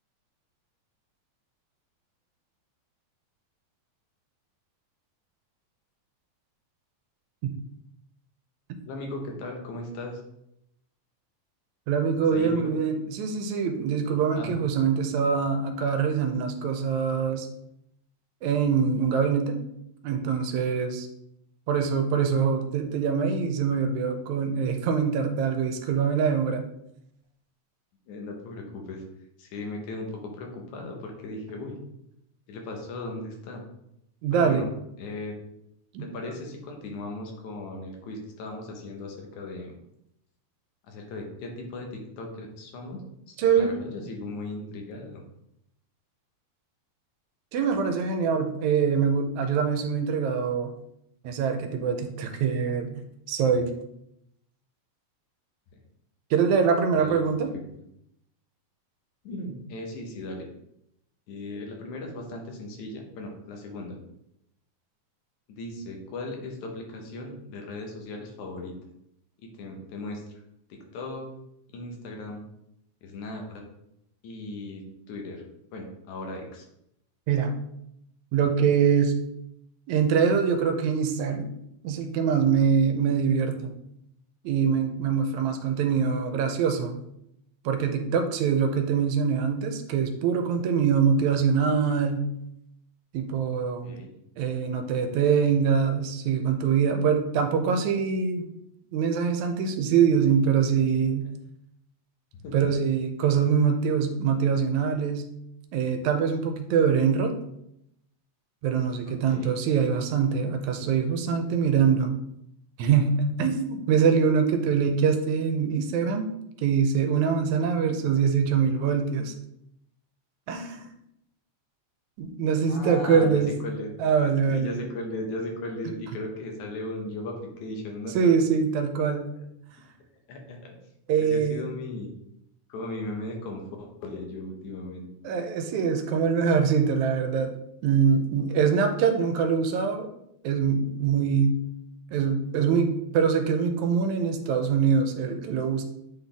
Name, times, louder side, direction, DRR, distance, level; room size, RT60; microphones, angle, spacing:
voice 1, 8.8-10.2 12.3-12.7 14.4-14.5 28.1-29.0 29.4-31.8 32.5-33.6 34.3-34.7 35.0-35.3 36.0-39.8 40.9-45.2 55.7-55.8 56.9-57.2 57.5-57.6 59.2-60.5 61.3-64.0 65.6-68.7 69.4-70.2 70.7-71.3 71.7-72.4 73.0-73.6 74.2-75.4 75.7-76.7 93.8-94.1 102.4-102.7 109.2-109.6 122.7-123.9 124.5-128.2 130.3-130.8 131.1-132.1 132.7-135.1, left 2 dB, 85° left, 2 dB, 2.6 m, -37 dB
voice 2, 11.9-17.5 18.4-19.6 20.0-21.1 21.7-26.7 34.2-34.7 35.9-36.1 43.4-43.8 47.5-50.7 51.2-52.9 53.3-53.7 56.3-57.5 77.3-77.5 78.3-79.2 79.9-81.5 81.8-83.8 84.4-87.0 87.6-92.3 93.1-94.0 94.4-98.5 98.9-101.3 102.5-105.2 105.7-107.3 108.6-112.2 112.8-116.3 116.6-119.3 120.5-120.9 122.2-123.5 124.0-124.7 125.9-126.0 128.2-129.2 131.1-131.7 135.2-137.5 137.8-140.1 140.4-141.6 142.1-145.8, right 6 dB, 85° right, 6 dB, 2.0 m, -24 dB
8.2 x 4.1 x 3.5 m, 0.78 s
omnidirectional pair, 3.4 m